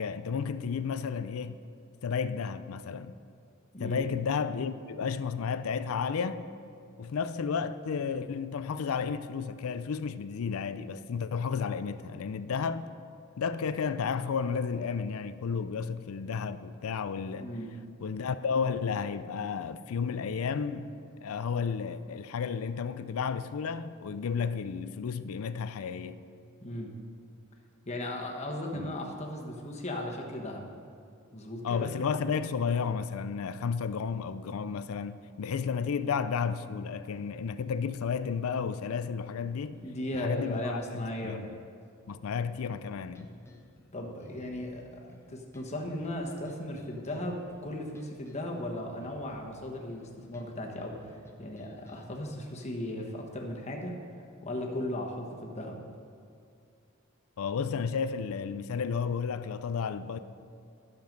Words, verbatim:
انت ممكن تجيب مثلا ايه، سبائك ذهب مثلا. سبائك امم. الذهب ايه، ما بيبقاش المصنعيه بتاعتها عاليه، وفي نفس الوقت آه، انت محافظ على قيمه فلوسك. هي الفلوس مش بتزيد عادي، بس انت محافظ على قيمتها، لان الذهب ده كده كده انت عارف هو الملاذ الامن، يعني كله بيثق في الذهب وبتاع وال... امم. والذهب ده هو اللي هيبقى في يوم من الايام آه، هو ال- الحاجه اللي انت ممكن تبيعها بسهوله وتجيب لك الفلوس بقيمتها الحقيقيه. امم. يعني قصدك ان انا احتفظ بفلوسي على شكل ذهب، مظبوط اه، بس كده؟ اللي هو سبائك صغيرة مثلا خمسة جرام أو جرام مثلا، بحيث لما تيجي تبيع تبيعها بسهولة. لكن إنك أنت تجيب خواتم بقى وسلاسل وحاجات دي، دي الحاجات دي هتبقى عليها بتبقى مصنعيه. مصنعية كتيرة كمان يعني. طب يعني تس- تنصحني ان انا استثمر في الذهب، كل فلوسي في الذهب، ولا انوع مصادر الاستثمار بتاعتي، او يعني احتفظ فلوسي في اكتر من حاجة، ولا كله احطه في الذهب؟ هو بص، أنا شايف ال- المثال اللي هو بيقول لك لا تضع البيض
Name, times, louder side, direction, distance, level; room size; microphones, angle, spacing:
voice 1, 0.0-1.6 2.0-3.2 3.8-6.5 7.0-12.9 13.4-17.5 18.0-20.9 21.2-26.2 28.7-28.9 31.6-39.8 40.1-41.6 42.1-43.3 57.4-60.2, left 6 dB, 90° left, 0.4 m, -32 dB
voice 2, 17.4-17.7 26.6-26.9 27.8-30.8 31.3-31.9 39.8-41.4 43.9-53.9 54.4-55.8, left 1 dB, 30° left, 1.2 m, -37 dB
sound 1, 42.7-52.3, equal, 15° left, 0.8 m, -55 dB
12.0 x 6.8 x 5.2 m
head